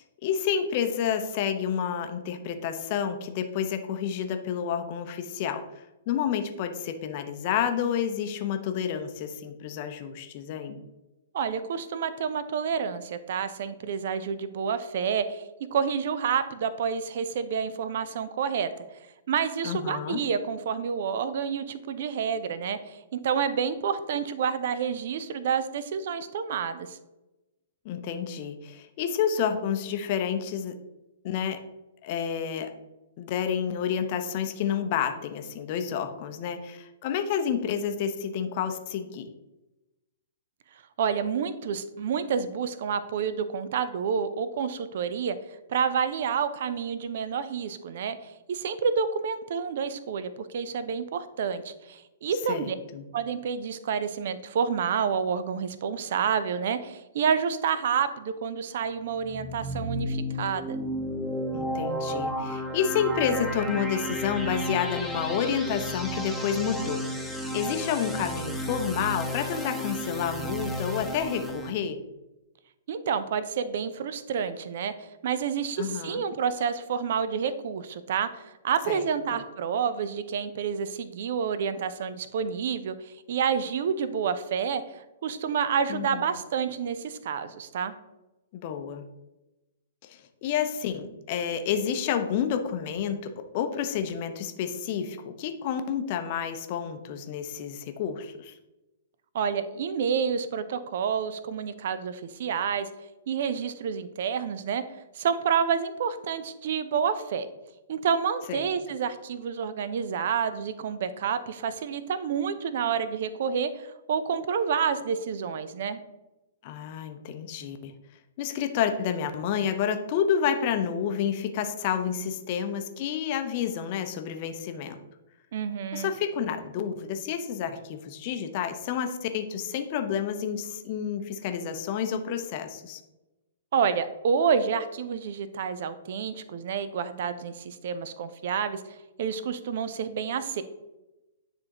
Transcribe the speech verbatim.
E se a empresa segue uma interpretação que depois é corrigida pelo órgão oficial? Normalmente pode ser penalizada ou existe uma tolerância assim para os ajustes, hein? Olha, costuma ter uma tolerância, tá? Se a empresa agiu de boa fé e corrigiu rápido após receber a informação correta. Mas isso Aham. varia conforme o órgão e o tipo de regra, né? Então é bem importante guardar registro das decisões tomadas. Entendi. E se os órgãos diferentes, né, eh, derem orientações que não batem, assim, dois órgãos, né? Como é que as empresas decidem qual seguir? Olha, muitos, muitas buscam apoio do contador ou consultoria para avaliar o caminho de menor risco, né? E sempre documentando a escolha, porque isso é bem importante. E também Certo. podem pedir esclarecimento formal ao órgão responsável, né? E ajustar rápido quando sair uma orientação unificada. Entendi. E se a empresa tomou decisão baseada numa orientação que depois mudou? Existe algum caminho formal para tentar cancelar a multa ou até recorrer? Então, pode ser bem frustrante, né? Mas existe sim um Aham, processo formal de recurso, tá? certo. Apresentar provas de que a empresa seguiu a orientação disponível e agiu de boa fé costuma ajudar Uhum. bastante nesses casos, tá? Boa. E assim, eh, existe algum documento ou procedimento específico que conta mais pontos nesses recursos? Olha, e-mails, protocolos, comunicados oficiais e registros internos, né, são provas importantes de boa-fé. Então, manter Certo. esses arquivos organizados e com backup facilita muito na hora de recorrer ou comprovar as decisões, né? Ah, entendi. No escritório da minha mãe, agora tudo vai para a nuvem e fica salvo em sistemas que avisam, né, sobre vencimento. Eu só Uhum. fico na dúvida se esses arquivos digitais são aceitos sem problemas em, em fiscalizações ou processos. Olha, hoje arquivos digitais autênticos, né, e guardados em sistemas confiáveis, eles costumam ser bem aceitos.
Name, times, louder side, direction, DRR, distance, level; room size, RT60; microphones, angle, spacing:
voice 1, 0.0-5.6 6.1-10.8 19.6-20.2 27.8-30.8 31.2-31.6 32.0-32.7 33.2-39.3 52.5-53.0 61.5-67.0 67.5-72.0 75.8-76.2 78.9-79.0 85.9-86.2 88.5-89.1 90.0-98.5 108.5-108.6 116.6-117.9 118.4-125.0 125.9-133.0, left 8 dB, 40° left, 7 dB, 0.6 m, -29 dB
voice 2, 11.3-15.4 15.7-18.7 19.3-27.0 41.0-45.4 45.7-52.8 53.1-60.8 72.9-74.9 75.2-87.9 99.3-102.9 103.3-104.8 105.1-107.5 107.9-116.0 125.5-126.1 133.7-138.8 139.2-140.6, right 7 dB, 50° right, 13 dB, 0.5 m, -29 dB
sound 1, 59.2-71.7, equal, ahead, 0.7 m, -33 dB
9.6 x 3.5 x 2.9 m, 1.0 s
figure-of-eight pair, 110°, 0 cm